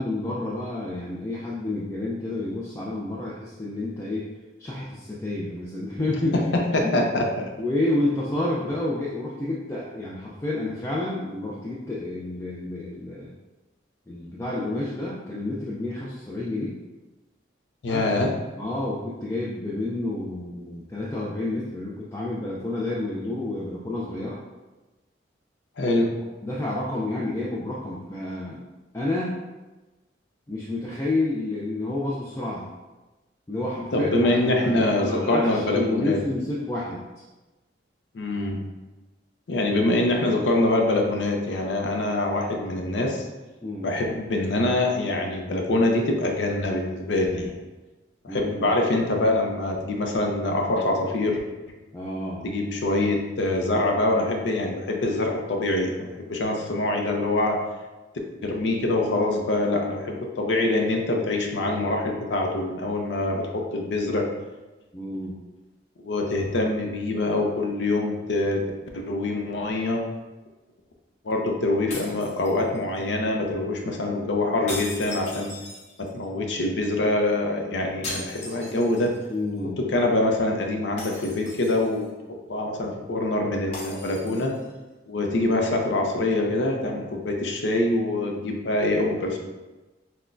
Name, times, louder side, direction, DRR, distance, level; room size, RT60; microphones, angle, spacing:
voice 1, 0.0-4.3 4.6-6.4 6.8-7.1 7.6-13.3 14.1-16.7 17.9-18.3 18.6-24.4 26.4-28.6 28.9-29.4 30.5-32.7 33.5-37.0 43.6-43.9 48.3-48.7 51.9-52.5 64.9-65.4 79.3-79.8, left 2 dB, 15° left, -6 dB, 0.3 m, -29 dB
voice 2, 6.5-7.5 17.8-18.3 25.8-26.1 33.9-36.2 38.1-38.6 39.5-43.3 43.8-47.5 48.2-51.4 52.4-57.6 58.4-64.3 66.0-68.6 68.9-70.0 71.2-75.5 76.0-79.1 79.8-84.5 85.1-89.4, left 2 dB, 75° left, 1 dB, 0.6 m, -24 dB
Glass Bottle Breaking, 71.9-73.0 74.7-76.2 78.0-79.2 79.6-79.7 81.0-82.1 83.7-84.7, left 2 dB, 40° left, 0.8 m, -38 dB
5.8 x 2.2 x 2.5 m, 1.1 s
head